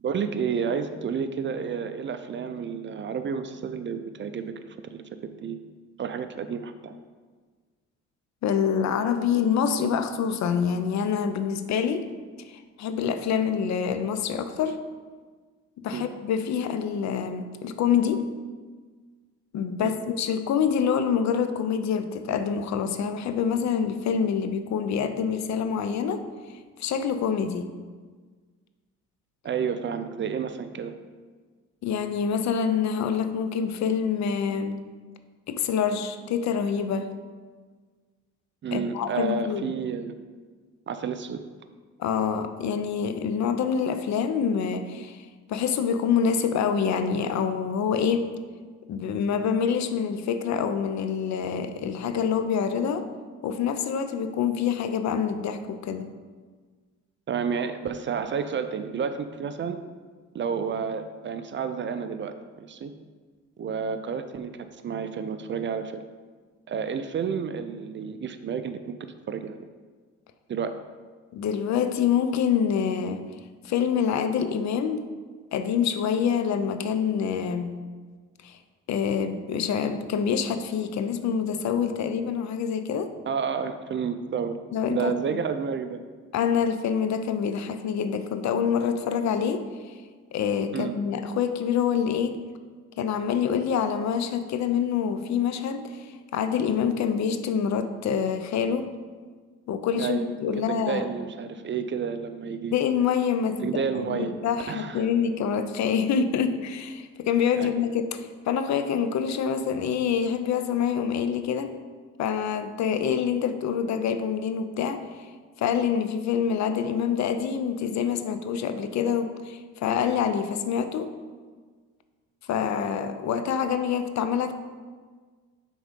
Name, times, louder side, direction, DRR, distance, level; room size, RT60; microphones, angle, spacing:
voice 1, 0.0-5.0 5.4-5.6 6.0-7.0 15.9-16.1 19.8-20.0 29.4-30.9 38.6-40.2 40.9-41.4 57.3-59.8 60.3-62.9 63.6-64.5 64.8-66.0 66.7-69.0 69.3-69.6 70.5-70.7 83.3-84.6 84.9-86.0 90.7-91.0 100.0-100.3 100.7-102.7 103.6-104.4 104.7-105.1 107.6-107.7, right 6 dB, 40° right, 9 dB, 0.5 m, -30 dB
voice 2, 8.4-12.1 12.5-14.8 15.8-18.3 19.5-26.2 26.8-27.7 31.8-34.8 35.5-37.1 38.7-39.7 42.0-48.3 48.9-53.1 53.4-56.1 71.3-73.2 73.6-75.1 75.5-77.8 78.4-78.6 78.9-83.1 84.7-85.1 86.3-89.7 90.3-92.4 93.0-96.1 96.3-98.9 99.7-101.0 102.7-111.7 112.2-115.3 115.6-121.1 122.5-124.5, left 7 dB, 65° left, 9 dB, 0.6 m, -26 dB
6.2 x 3.9 x 5.1 m, 1.5 s
cardioid pair, 90°, 30 cm